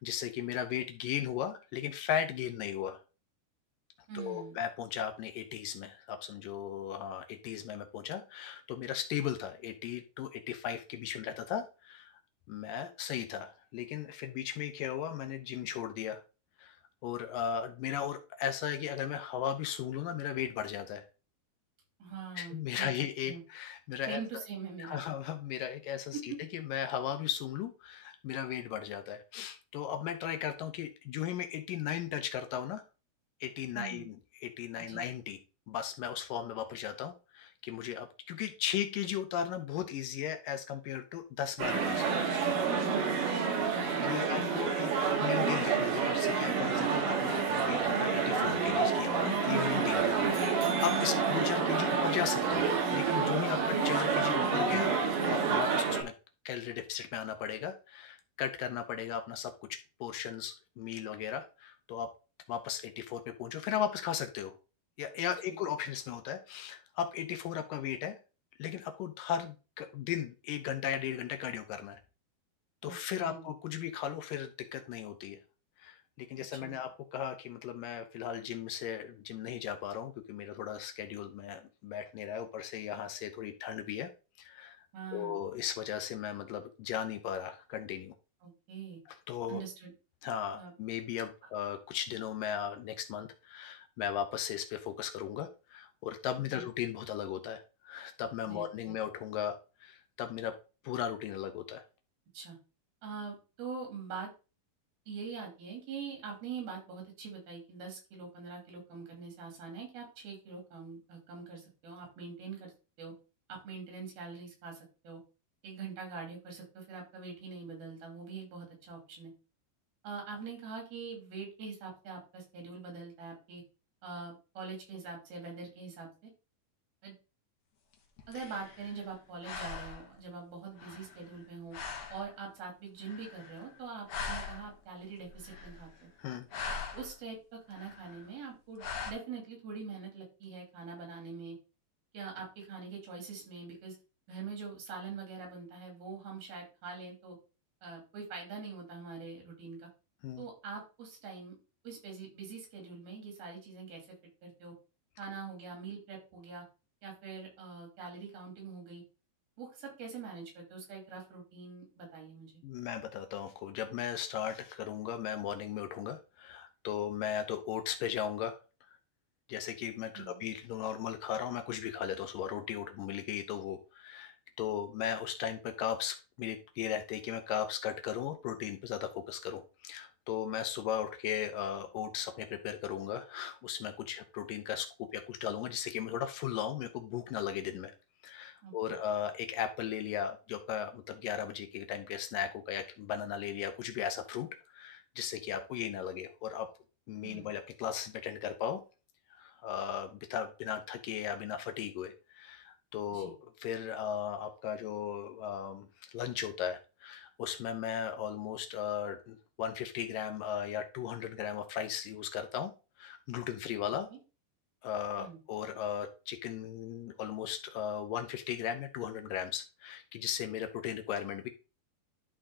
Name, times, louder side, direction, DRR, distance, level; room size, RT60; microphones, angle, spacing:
voice 1, 0.0-3.0 4.1-12.1 12.5-16.2 16.6-21.0 22.4-24.2 24.8-32.8 33.4-34.2 34.4-35.4 35.7-42.1 44.0-44.9 45.2-55.0 55.2-56.1 56.5-62.1 62.5-64.5 65.0-68.2 68.6-72.0 72.8-75.4 75.8-84.1 84.4-84.9 85.1-88.1 89.3-89.6 90.2-100.6 100.8-101.8 136.2-136.5 150.2-150.4 162.6-168.6 169.5-187.9 188.2-196.7 197.1-198.8 199.3-212.7 213.0-214.1 214.8-221.5, left 10 dB, 75° left, 8 dB, 2.3 m, -37 dB
voice 2, 4.1-4.6 22.0-22.9 23.2-23.4 24.1-25.0 26.1-26.2 33.7-34.1 34.8-35.0 43.2-43.5 44.1-44.3 51.0-51.3 53.4-53.6 65.5-65.6 72.8-73.5 76.6-76.7 84.9-85.4 88.4-89.0 89.5-89.9 90.6-90.7 96.5-96.7 98.5-99.0 102.3-102.6 103.0-104.3 105.1-112.7 113.0-113.1 113.5-115.2 115.6-119.3 120.0-123.6 124.0-126.3 127.0-127.1 128.3-131.8 132.1-136.1 136.9-141.6 142.1-144.0 144.3-147.4 147.8-149.9 150.4-151.5 151.8-154.0 154.4-154.7 155.2-156.6 157.0-159.0 159.6-162.5 170.1-170.4 188.6-189.0 197.2-197.5 203.1-203.3 214.1-214.2 215.2-215.4, right 5 dB, 85° right, 1 dB, 4.6 m, -44 dB
sound 1, 41.6-56.0, right 5 dB, 65° right, 3.0 m, -29 dB
sound 2, 127.9-129.2 129.4-130.2 130.8-131.4 131.7-132.3 133.0-133.8 134.1-134.8 135.3-136.0 136.3-137.1 137.7-138.3 138.8-139.1, left 5 dB, 60° left, 2.0 m, -42 dB
11.5 x 4.4 x 3.7 m, 0.32 s
omnidirectional pair, 4.2 m